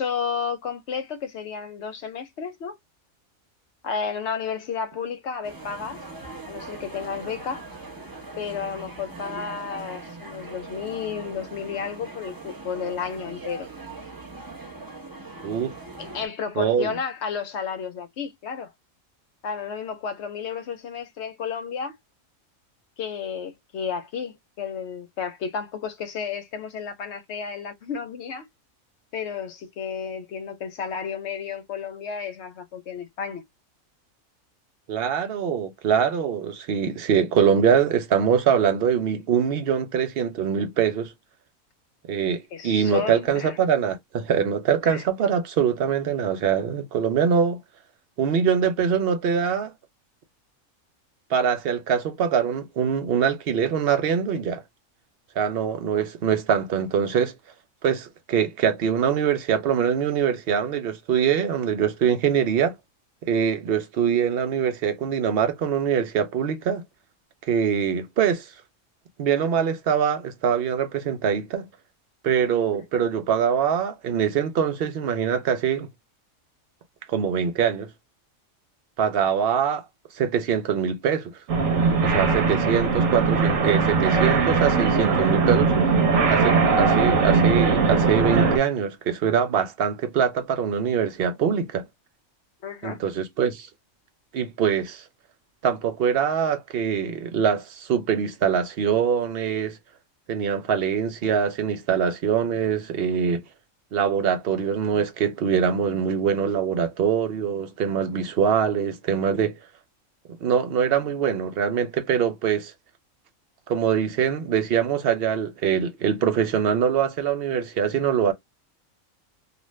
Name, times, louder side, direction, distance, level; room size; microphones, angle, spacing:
voice 1, 0.0-2.7 3.8-6.0 6.5-7.7 8.4-13.7 16.1-18.7 19.4-21.9 23.0-28.5 29.1-33.4 42.5-43.6 44.9-45.0 72.7-72.8 92.6-93.0, left 6 dB, 65° left, 0.8 m, -32 dB
sound 1, 5.4-16.3, right 3 dB, 20° right, 0.6 m, -40 dB
voice 2, 16.6-16.9 34.9-41.1 42.1-47.6 48.2-49.7 51.3-54.6 55.4-57.3 57.8-62.7 63.2-66.8 67.4-68.5 69.2-71.7 72.2-75.9 77.1-77.9 79.0-79.8 80.1-81.4 82.0-85.7 86.3-91.8 92.8-93.7 94.3-95.0 95.6-99.8 100.3-103.4 103.9-109.5 110.4-112.7 113.7-118.3, right 7 dB, 55° right, 0.8 m, -23 dB
sound 2, 81.5-88.6, right 4 dB, 75° right, 1.1 m, -20 dB
2.5 x 2.5 x 3.0 m
omnidirectional pair, 1.4 m